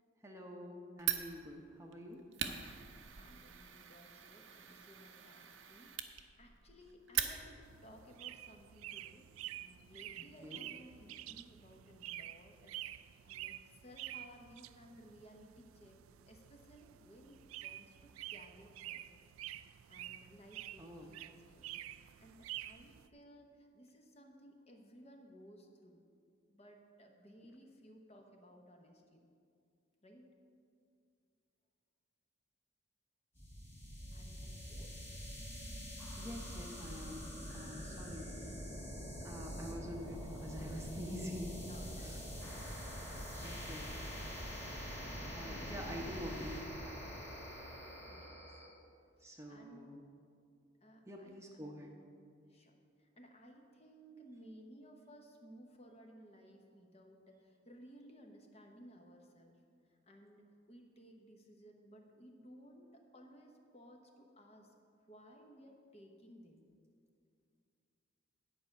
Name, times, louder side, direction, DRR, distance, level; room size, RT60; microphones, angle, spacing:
voice 1, 0.2-2.2 10.2-10.6 20.8-21.2 36.2-38.3 39.2-41.6 42.0-42.2 43.4-43.9 45.3-46.6 46.8-46.9 49.2-50.0 51.1-51.9, equal, 15° right, 1 dB, 0.8 m, -47 dB
Fire, 1.0-7.8, right 10 dB, 65° right, 0.7 m, -42 dB
voice 2, 2.5-9.3 9.6-12.7 13.0-16.0 16.3-19.2 19.7-26.0 26.5-29.3 30.0-30.4 34.1-35.0 37.8-38.3 41.5-42.6 43.0-43.6 44.9-46.5 48.0-48.5 49.2-50.0 50.8-51.4 52.5-52.7 53.0-59.6 59.9-64.7 65.1-66.7, equal, 30° left, 2 dB, 0.9 m, -59 dB
sound 1, 7.6-23.1, right 14 dB, 85° right, 0.3 m, -49 dB
sound 2, 33.3-48.7, equal, 10° left, 2.1 m, -45 dB
10.5 x 5.3 x 8.2 m, 2.3 s
head